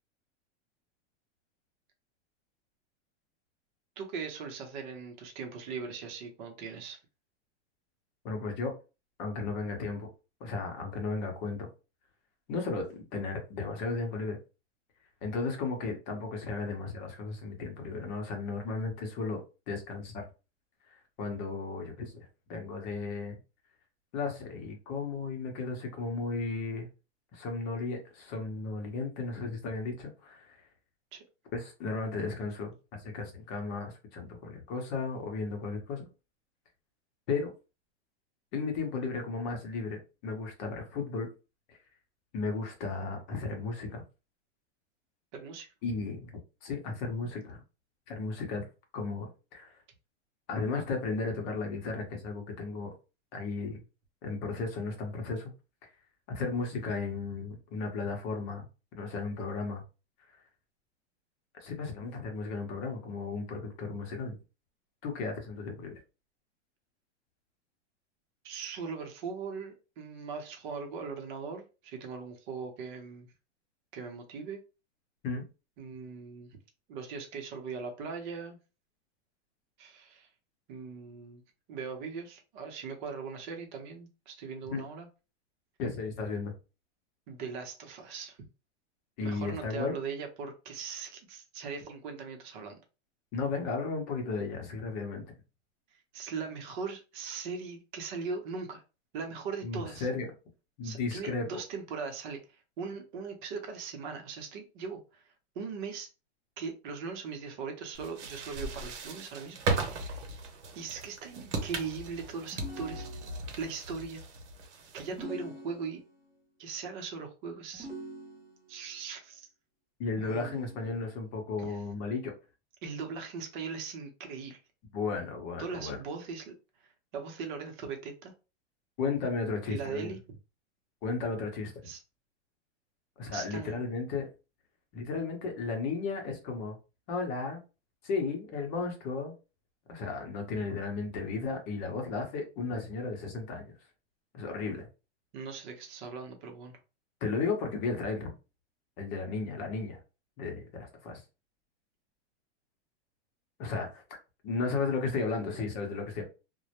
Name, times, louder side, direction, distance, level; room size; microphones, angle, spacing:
voice 1, 4.0-7.0 31.1-31.2 45.3-45.7 68.4-73.3 73.9-74.6 75.8-76.5 76.9-78.6 79.8-80.3 80.7-81.4 81.7-85.1 87.3-88.5 89.2-92.8 96.1-98.8 99.1-100.1 100.8-106.1 106.6-110.3 110.8-113.1 113.6-114.2 114.9-116.0 116.6-117.9 118.7-119.5 120.3-120.6 121.7-121.8 122.8-124.6 125.6-126.5 127.1-128.3 129.7-130.2 131.8-132.0 133.3-133.8 145.3-146.8, right 5 dB, 45° right, 0.7 m, -40 dB
voice 2, 8.2-8.7 9.2-10.1 10.4-11.7 12.5-12.8 13.1-14.4 15.2-19.4 19.7-20.3 20.9-23.4 24.1-26.9 27.3-30.7 31.5-36.1 37.3-37.5 38.5-41.3 41.7-41.8 42.3-44.0 45.8-47.6 48.1-48.7 48.9-49.7 50.5-52.9 53.3-53.8 54.2-55.5 55.8-55.9 56.3-58.6 59.0-59.8 61.5-64.4 65.0-65.9 75.2-75.4 84.7-84.8 85.8-86.5 89.2-90.0 93.3-95.2 99.6-100.3 100.8-101.5 120.0-122.3 124.9-126.0 129.0-130.1 131.0-131.9 133.2-134.3 134.9-136.8 137.1-137.6 138.0-139.3 139.9-143.6 144.3-144.9 147.2-148.4 149.0-150.0 150.4-151.2 153.6-154.0 154.4-156.2, left 4 dB, 40° left, 0.8 m, -34 dB
sound 1, 107.9-115.3, right 3 dB, 80° right, 0.8 m, -37 dB
sound 2, 112.5-113.7 115.1-116.3 117.7-118.8 120.2-121.2, right 1 dB, 5° right, 0.7 m, -45 dB
2.1 x 2.0 x 2.8 m
hypercardioid pair, 140°, 34 cm